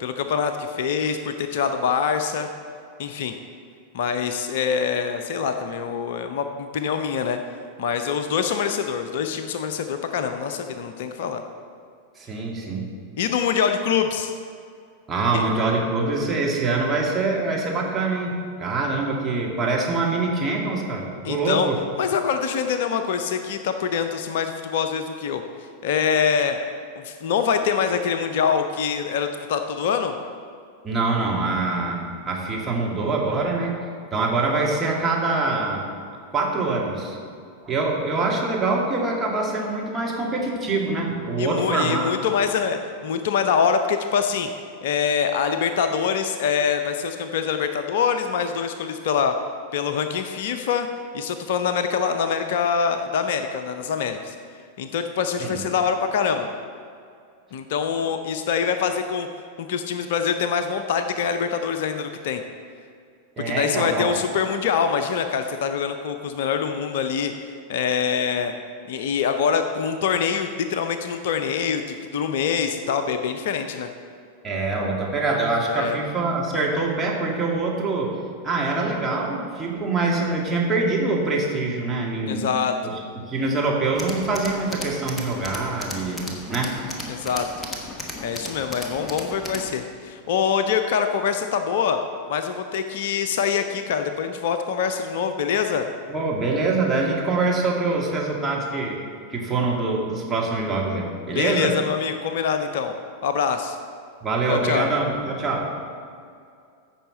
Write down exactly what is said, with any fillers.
pelo campeonato que fez, por ter tirado o Barça, enfim. Mas, é, sei lá também, é uma opinião minha, né? Mas os dois são merecedores, os dois times são merecedores pra caramba, nossa vida, não tem o que falar. Sim, sim. E do Mundial de Clubes? Ah, o Mundial de Clubes esse ano vai ser, vai ser bacana, hein? Caramba, que parece uma mini Champions, cara. Então, mas agora deixa eu entender uma coisa, você que tá por dentro assim, mais de futebol às vezes do que eu. É, não vai ter mais aquele Mundial que era disputado todo ano? Não, não, a, a FIFA mudou agora, né? Então agora vai ser a cada quatro anos. Eu, eu acho legal porque vai acabar sendo muito mais competitivo, né? O e, outro e muito, mais, muito mais da hora, porque tipo assim, é, a Libertadores é, vai ser os campeões da Libertadores, mais dois escolhidos pela, pelo ranking FIFA. Isso eu tô falando na América, na América da América, né, nas Américas. Então tipo assim, vai ser da hora pra caramba. Então isso daí vai fazer com, com que os times brasileiros tenham mais vontade de ganhar a Libertadores ainda do que tem. Porque daí você vai ter um super mundial, imagina, cara, você tá jogando com, com os melhores do mundo ali, é, e, e agora num torneio, literalmente num torneio, que dura um mês e tal, bem, bem diferente, né? É, outra pegada, eu acho que a FIFA acertou o pé porque o outro, ah, era legal, tipo, mas tinha perdido o prestígio, né? E, exato. E nos europeus não faziam muita questão de jogar, e, né? Exato, é isso mesmo, mas vamos, vamos ver o que vai ser. Ô Diego, cara, a conversa tá boa, mas eu vou ter que sair aqui, cara. Depois a gente volta e conversa de novo, beleza? Oh, beleza, daí a gente conversa sobre os resultados que, que foram do, dos próximos jogos aí. Beleza? Beleza, meu amigo, combinado então. Um abraço. Valeu, tchau, obrigado. Tchau, tchau.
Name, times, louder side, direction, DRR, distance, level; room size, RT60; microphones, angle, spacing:
voice 1, 0.0-2.5 3.0-3.4 3.9-7.4 7.8-11.4 13.2-14.3 15.3-15.4 21.2-21.7 22.0-26.6 27.0-30.1 41.4-44.5 44.8-49.3 49.7-50.9 51.1-54.3 54.8-56.5 57.5-59.3 59.6-62.4 63.5-67.3 67.7-68.5 68.9-73.9 75.7-76.0 82.3-82.7 87.1-87.5 88.2-92.0 92.3-95.9 101.3-102.9 103.2-103.8 104.5-104.9, left 7 dB, 55° left, 7 dB, 0.5 m, -24 dB
voice 2, 12.2-12.9 15.1-21.8 30.8-33.8 34.1-35.8 36.3-37.2 37.6-42.1 55.4-55.6 63.4-64.2 74.4-78.2 78.4-82.5 82.8-86.8 96.1-99.0 99.3-101.7 104.2-105.7, right 3 dB, 15° right, -3 dB, 2.1 m, -24 dB
Tools, 83.9-89.8, left 2 dB, 15° left, 1.3 m, -35 dB
14.5 x 5.6 x 4.2 m, 2.3 s
figure-of-eight pair, 90°, 0 cm